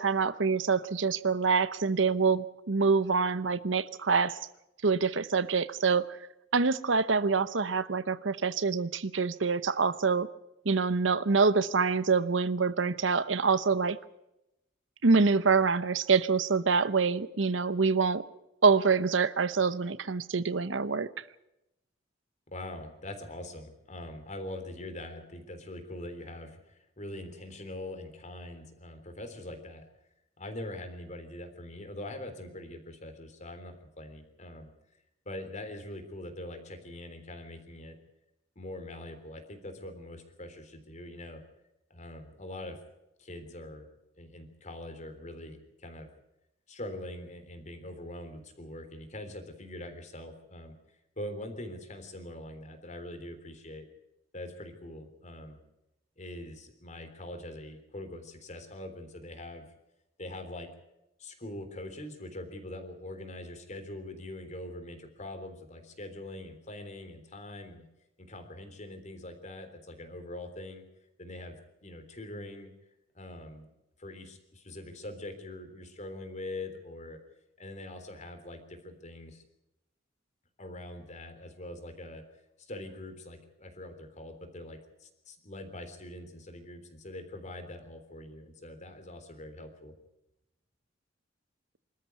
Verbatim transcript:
time out for yourself to just relax, and then we'll move on, like, next class to a different subject. So I'm just glad that we also have, like, our professors and teachers there to also, you know, know know the signs of when we're burnt out, and also, like, maneuver around our schedule so that way, you know, we won't overexert ourselves when it comes to doing our work. Wow, that's awesome. Um, I love to hear that. I think that's really cool that you have really intentional and kind um, professors like that. I've never had anybody do that for me, although I have had some pretty good professors, so I'm not complaining. Um, but that is really cool that they're like checking in and kind of making it more malleable. I think that's what most professors should do. You know, um, a lot of kids are in, in college are really kind of struggling and, and being overwhelmed with schoolwork, and you kind of just have to figure it out yourself. Um, but one thing that's kind of similar along that that I really do appreciate that is pretty cool um, is my college has a quote unquote success hub, and so they have they have like school coaches, which are people that will organize your schedule with you and go over major problems with like scheduling and planning and time and comprehension and things like that. That's like an overall thing. Then they have you know tutoring um, for each specific subject you're you're struggling with, or and then they also have like different things around that, as well as like a study groups, like I forgot what they're called, but they're like s- s- led by students and study groups, and so they provide that all for you, and so that is also very helpful.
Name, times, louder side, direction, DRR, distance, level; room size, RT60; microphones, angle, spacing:
voice 1, 0.0-4.4 4.8-6.0 6.5-10.3 10.6-14.0 15.0-18.2 18.6-21.1, right 4 dB, 85° right, 15 dB, 0.9 m, -26 dB
voice 2, 22.5-29.8 30.4-34.7 35.2-38.0 38.5-41.4 41.9-42.8 43.2-43.9 44.2-46.1 46.7-50.8 51.2-53.8 54.3-55.6 56.2-59.6 60.2-60.7 61.2-67.8 68.2-70.8 71.2-72.7 73.1-73.7 74.0-77.2 77.6-79.4 80.6-82.2 82.6-89.9, left 1 dB, 40° left, 7 dB, 3.5 m, -43 dB
25.0 x 13.5 x 8.3 m, 0.89 s
head